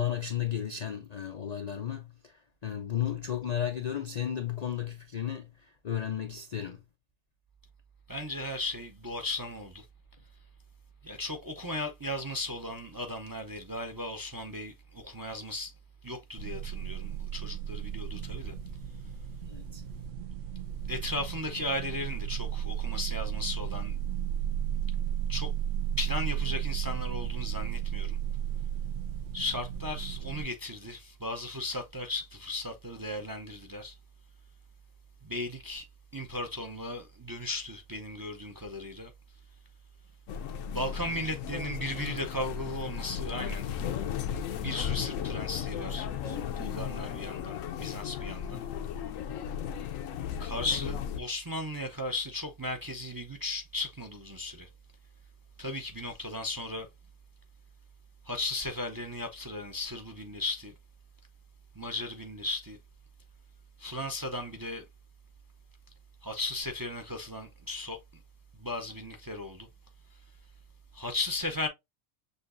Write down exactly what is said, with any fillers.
zaman akışında gelişen e, olaylar mı? E, bunu çok merak ediyorum. Senin de bu konudaki fikrini öğrenmek isterim. Bence her şey doğaçlama oldu. Ya çok okuma yazması olan adamlar değil. Galiba Osman Bey okuma yazması yoktu diye hatırlıyorum. Bu çocukları biliyordur tabii de. Evet. Etrafındaki ailelerin de çok okuması yazması olan, çok plan yapacak insanlar olduğunu zannetmiyorum. Şartlar onu getirdi. Bazı fırsatlar çıktı. Fırsatları değerlendirdiler. Beylik imparatorluğa dönüştü benim gördüğüm kadarıyla. Balkan milletlerinin birbiriyle kavgalı olması aynen. Bir sürü Sırp prensliği var. Bulgarlar bir yandan, Bizans bir yandan. Karşı, Osmanlı'ya karşı çok merkezi bir güç çıkmadı uzun süre. Tabii ki bir noktadan sonra Haçlı seferlerini yaptılar. Yani Sırbı birleşti, Macarı birleşti. Fransa'dan bir de Haçlı seferine katılan so bazı binlikler oldu. Haçlı sefer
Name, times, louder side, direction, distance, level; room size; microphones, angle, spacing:
voice 1, 0.0-6.8 19.4-19.8, left 10 dB, 60° left, 0.4 m, -34 dB
voice 2, 8.1-9.8 11.0-15.7 16.0-18.5 20.9-24.0 25.3-25.5 26.0-28.2 29.3-34.0 35.2-35.9 36.1-39.1 40.7-43.9 44.6-48.7 50.4-54.7 55.6-56.9 58.2-60.7 61.7-62.8 63.8-64.8 66.2-68.0 68.6-69.7 70.9-71.7, left 1 dB, 25° right, 0.5 m, -36 dB
sound 1, 16.4-30.4, right 9 dB, 70° right, 1.0 m, -34 dB
sound 2, 40.3-51.2, left 8 dB, 75° left, 1.0 m, -35 dB
6.5 x 2.9 x 2.5 m
omnidirectional pair, 1.4 m